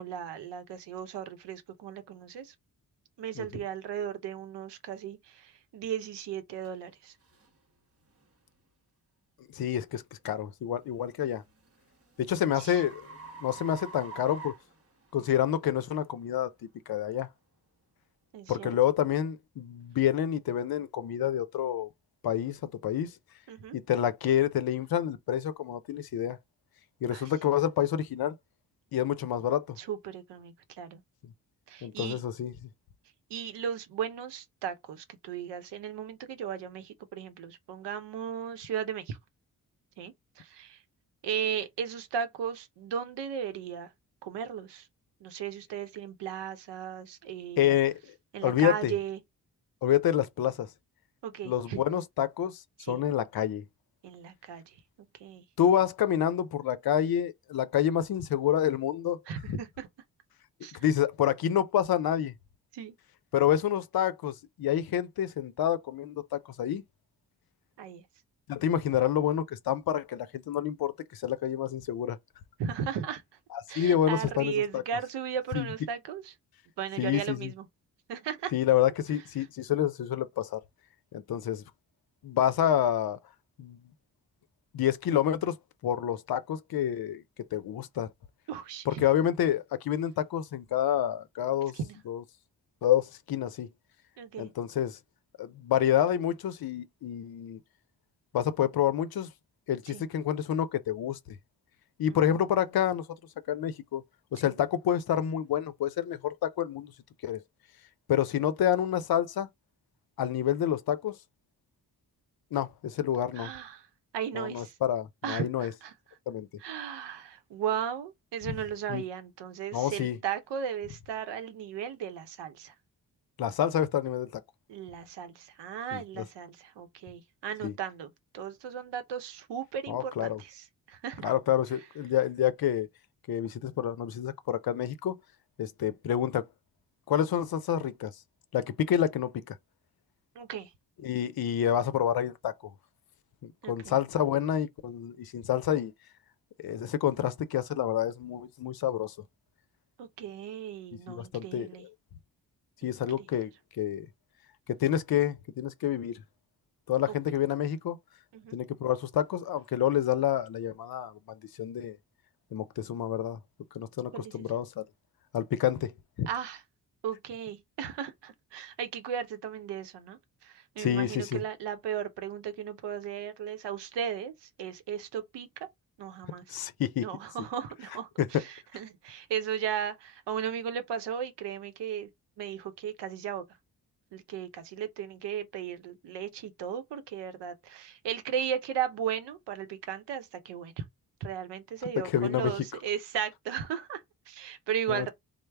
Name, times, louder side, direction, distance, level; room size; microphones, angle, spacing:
voice 1, 0.0-2.5 3.2-7.1 12.6-12.8 18.3-18.7 23.5-23.8 27.1-27.3 29.8-31.0 31.7-32.2 33.3-39.2 40.0-40.8 41.2-43.9 44.2-44.9 45.2-47.8 48.3-49.2 51.2-51.8 52.9-53.0 54.0-54.7 55.2-55.4 59.3-59.9 60.6-60.8 62.7-62.9 67.8-68.0 72.6-73.2 73.7-76.2 76.8-77.6 78.1-78.5 88.5-89.0 91.8-92.0 94.2-94.5 99.9-100.0 102.0-102.2 104.4-104.6 113.4-113.8 114.1-114.7 115.2-115.9 116.6-122.7 124.7-131.3 140.4-140.7 143.6-144.0 150.0-151.8 152.8-152.9 153.2-153.3 157.1-157.2 158.3-158.6 164.1-164.5 166.3-166.6 167.0-175.5 176.0-176.6 177.0-182.1 182.4-183.4 184.1-190.8 191.2-195.1, right 8 dB, 85° right, 0.7 m, -36 dB
sound 1, 6.6-6.7 7.3-7.5 8.1-8.3 11.0-15.4, right 4 dB, 35° right, 0.9 m, -47 dB
voice 2, 9.5-11.4 12.2-13.1 13.4-14.5 15.1-16.5 16.9-17.3 18.5-21.9 22.2-23.1 23.7-26.4 27.0-28.3 28.9-29.8 31.2-31.3 31.8-32.5 47.6-48.1 48.4-48.9 49.8-50.7 51.4-52.6 52.9-53.6 55.6-59.2 59.5-59.6 60.8-62.3 63.3-66.8 68.5-72.2 73.5-74.8 75.5-75.7 77.0-77.5 78.5-80.6 81.1-81.6 82.2-83.2 83.6-83.8 84.7-85.6 85.8-88.1 88.9-91.7 92.1-92.2 92.8-93.7 94.4-95.0 95.4-97.6 98.3-99.3 99.7-101.2 102.0-103.1 103.5-104.0 104.3-106.9 107.2-107.4 108.1-109.5 110.2-111.2 112.5-113.5 114.3-115.7 116.3-116.5 118.4-118.6 118.9-119.0 119.7-120.2 123.4-124.4 125.9-126.2 127.6-127.7 129.9-130.4 131.2-132.9 133.3-135.2 135.6-136.5 137.1-138.1 138.5-139.6 141.0-142.7 143.4-145.9 146.6-149.1 151.1-151.9 152.8-153.5 153.8-154.1 154.7-156.2 156.9-158.0 158.5-162.0 162.5-163.4 163.7-164.8 165.3-165.9 166.2-166.3 170.8-171.4 176.5-177.1 178.2-178.4 192.0-192.6 194.9-195.1, left 10 dB, 60° left, 0.6 m, -28 dB
3.2 x 2.0 x 3.3 m
supercardioid pair, 50°, 41 cm